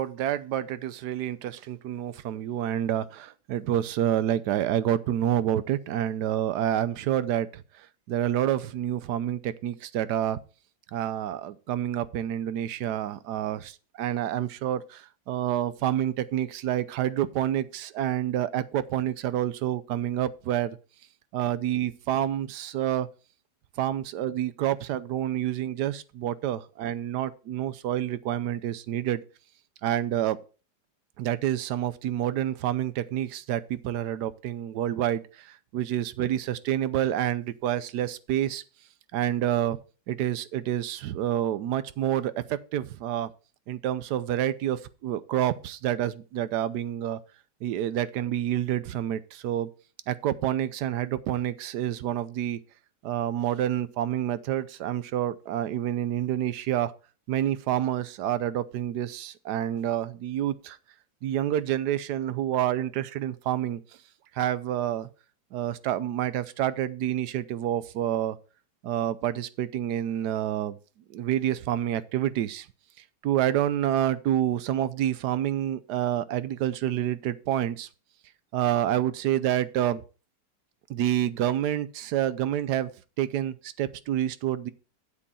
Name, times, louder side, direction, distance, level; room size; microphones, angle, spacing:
voice 1, 0.0-10.4 10.9-20.8 21.3-23.1 23.8-29.2 29.8-30.4 31.2-38.6 39.1-39.8 40.1-43.3 43.7-47.2 47.6-49.7 50.1-52.6 53.0-56.9 57.3-60.8 61.2-63.8 64.3-65.1 65.5-68.4 68.8-70.8 71.1-72.7 73.2-77.9 78.5-80.0 80.9-82.9 83.2-84.7, right 11 dB, 75° right, 1.2 m, -28 dB
8.4 x 7.7 x 4.2 m
omnidirectional pair, 1.8 m